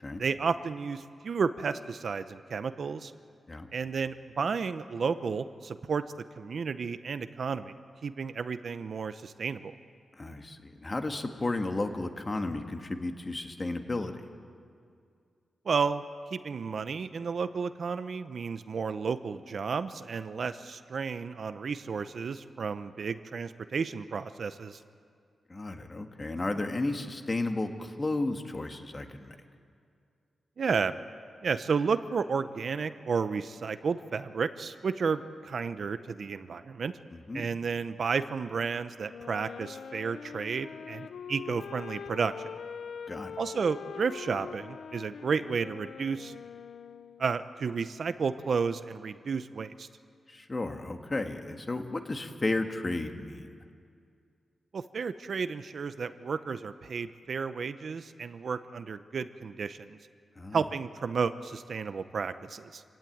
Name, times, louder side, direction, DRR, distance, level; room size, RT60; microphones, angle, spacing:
voice 1, 0.2-3.1 3.7-7.8 8.0-9.7 15.6-16.0 16.3-24.8 30.6-30.9 31.4-36.9 37.3-42.3 43.4-46.3 47.2-49.9 54.7-60.0 60.5-62.8, right 5 dB, 55° right, 11 dB, 0.7 m, -32 dB
voice 2, 10.2-14.2 25.5-29.4 37.1-37.5 43.1-43.3 50.3-53.5 60.4-60.6, left 2 dB, 25° left, 5 dB, 1.6 m, -33 dB
Wind instrument woodwind instrument, 39.1-47.4, left 7 dB, 80° left, 0.5 m, -43 dB
26.0 x 16.5 x 9.3 m, 2.3 s
wide cardioid pair, 135°, 0 cm